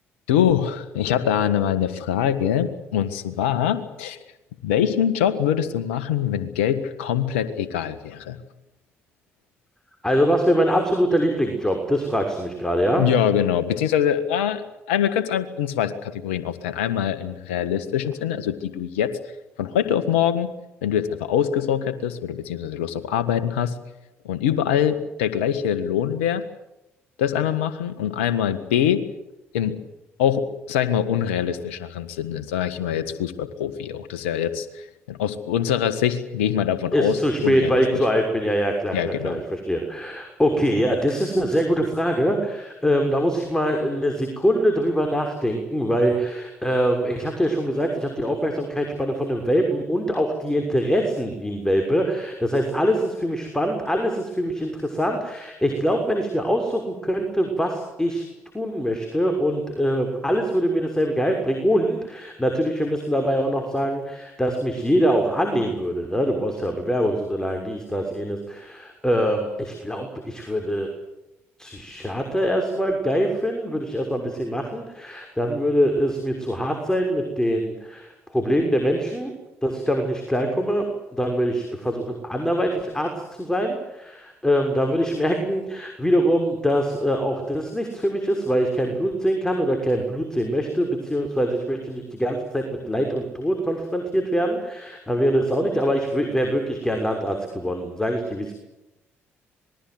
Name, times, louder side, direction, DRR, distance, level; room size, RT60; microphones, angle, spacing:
voice 1, 0.3-4.2 4.6-8.4 13.0-19.1 19.6-20.5 20.8-23.7 24.3-26.4 27.2-29.0 29.5-29.8 30.2-38.0 38.9-39.4, left 9 dB, 80° left, 12 dB, 1.7 m, -24 dB
voice 2, 10.0-13.0 36.9-58.2 58.5-70.9 71.6-79.3 79.6-80.9 81.1-83.1 83.4-98.5, equal, 10° left, 3 dB, 6.2 m, -23 dB
26.5 x 21.0 x 8.0 m, 0.92 s
hypercardioid pair, 45°, 7 cm